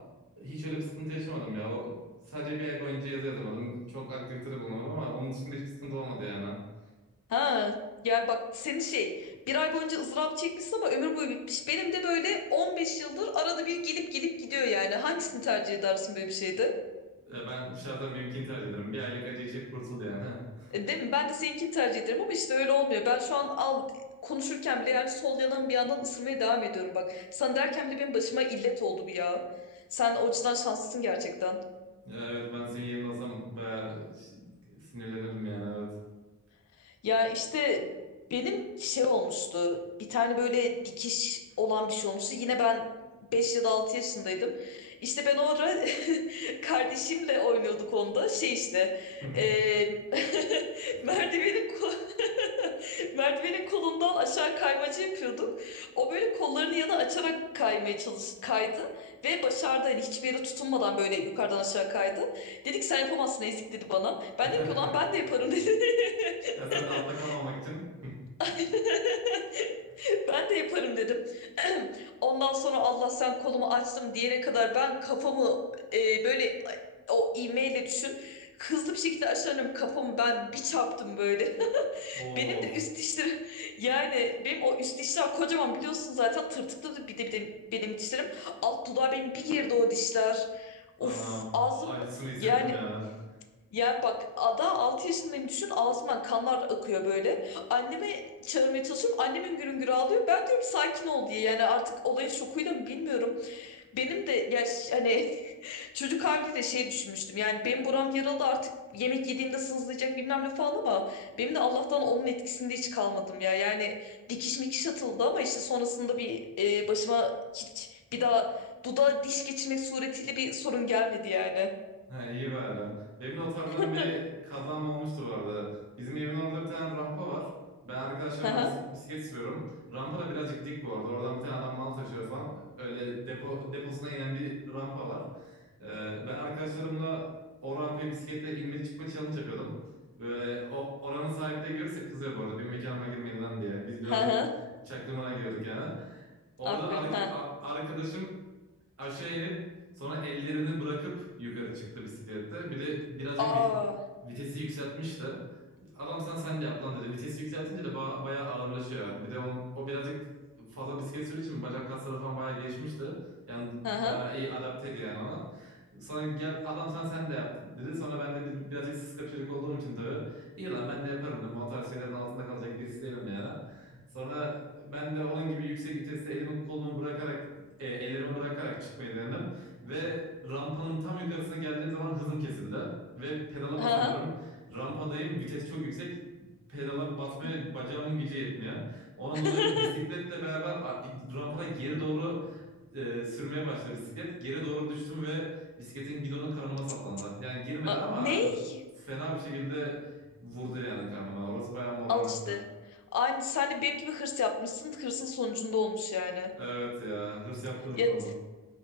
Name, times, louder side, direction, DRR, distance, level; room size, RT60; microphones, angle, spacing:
voice 1, 0.4-2.0 2.3-6.6 17.3-20.7 32.0-35.9 49.2-49.4 64.6-64.9 66.6-68.2 82.1-82.7 91.0-93.0 93.3-93.4 122.1-122.9 123.2-125.7 126.0-127.5 127.8-129.6 129.9-137.2 137.6-139.7 140.2-144.3 144.5-146.3 146.6-148.3 149.0-149.6 150.0-153.7 154.2-155.4 155.9-160.2 160.6-163.2 163.5-182.9 183.1-184.3 184.7-186.2 186.7-195.5 195.8-198.5 199.0-200.1 200.4-202.6 206.5-208.3, right 1 dB, 75° right, -5 dB, 0.9 m, -36 dB
voice 2, 7.3-7.8 8.0-16.7 20.7-23.8 24.2-29.4 29.9-31.6 37.0-37.9 38.3-42.8 43.3-67.4 68.4-75.6 75.9-76.8 77.1-91.2 91.5-92.0 92.4-92.8 93.7-108.6 108.9-121.7 123.8-124.1 128.4-128.7 144.1-144.5 146.7-147.3 153.4-154.0 163.8-164.2 183.8-184.2 187.4-187.5 189.3-189.9 197.9-198.8 202.1-202.6 203.1-206.5 208.0-208.1, left 5 dB, 80° left, 10 dB, 0.3 m, -29 dB
2.6 x 2.1 x 2.8 m, 1.1 s
head